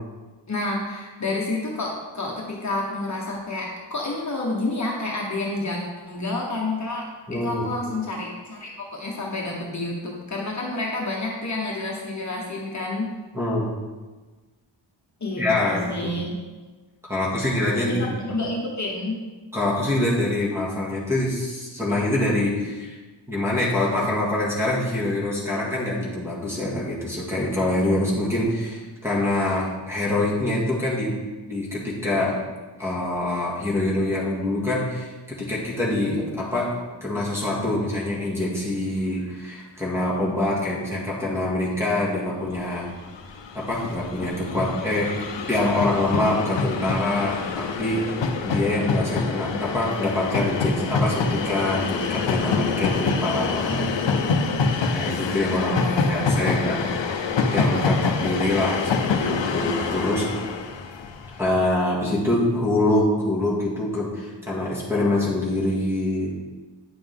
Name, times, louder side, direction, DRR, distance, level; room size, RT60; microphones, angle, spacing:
voice 1, 0.5-13.1 15.2-16.4 17.7-19.2 44.5-44.6 55.5-56.9, left 2 dB, 40° left, -2 dB, 1.2 m, -29 dB
voice 2, 7.3-7.7 13.3-13.7 15.3-16.2 17.0-18.1 19.5-23.0 23.3-31.2 31.5-32.4 32.8-42.9 43.5-54.0 54.9-55.8 56.1-57.2 57.5-60.4 61.4-66.3, left 1 dB, 5° right, -5 dB, 2.0 m, -25 dB
Train, 42.8-42.9 43.1-61.5, left 4 dB, 75° left, 0.8 m, -26 dB
9.8 x 6.9 x 3.6 m, 1.3 s
wide cardioid pair, 155°, 44 cm